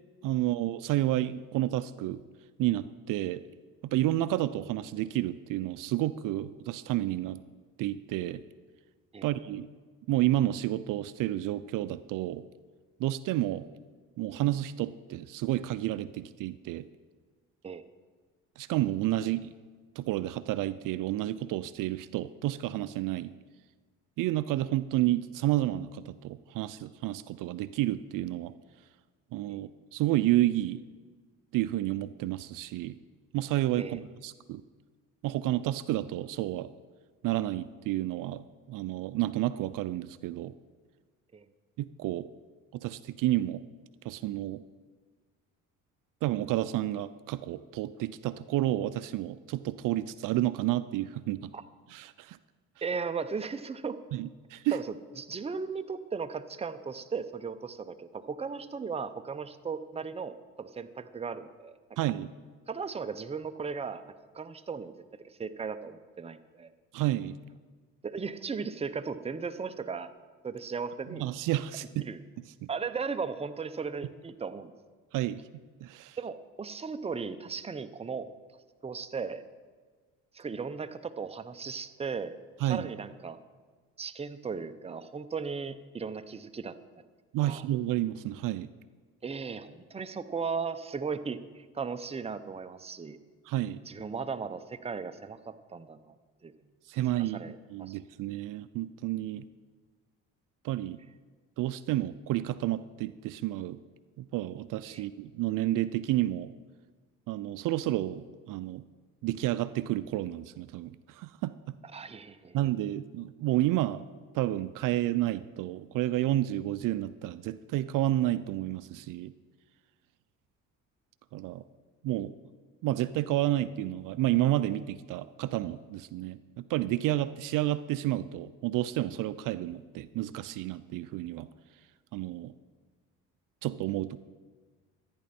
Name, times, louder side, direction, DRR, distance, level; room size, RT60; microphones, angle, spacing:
voice 1, 0.2-2.2 2.6-3.4 3.8-7.4 7.8-8.4 9.2-9.7 10.1-12.4 13.0-13.7 14.2-16.9 18.6-19.5 20.0-23.3 24.2-28.5 29.3-30.8 31.5-33.0 33.3-34.6 35.2-36.7 37.2-40.5 41.8-42.3 42.7-43.6 44.0-44.6 46.2-51.5 51.9-52.4 54.1-54.8 62.0-62.3 66.9-67.4 71.1-72.1 72.6-72.7 75.1-75.4 75.8-76.2 82.6-82.9 87.3-88.7 93.5-93.8 96.9-99.5 100.6-101.0 101.6-103.8 104.2-106.5 107.3-108.8 109.2-111.5 112.5-114.0 114.3-119.3 121.3-121.6 122.0-122.3 122.8-131.5 132.1-132.5 133.6-134.2, right 14 dB, 70° right, 14 dB, 0.5 m, -30 dB
voice 2, 52.8-54.0 54.7-61.8 62.7-64.1 64.3-66.7 68.0-70.1 70.4-71.2 72.0-72.2 72.7-74.7 76.2-78.3 78.8-79.4 80.3-82.4 82.7-83.4 84.0-86.8 87.4-87.6 89.2-93.2 93.9-96.2 96.4-96.5 97.0-98.0 104.9-105.0 111.9-112.6, right 5 dB, 20° right, 10 dB, 0.6 m, -37 dB
14.0 x 9.6 x 4.3 m, 1.4 s
supercardioid pair, 80°, 34 cm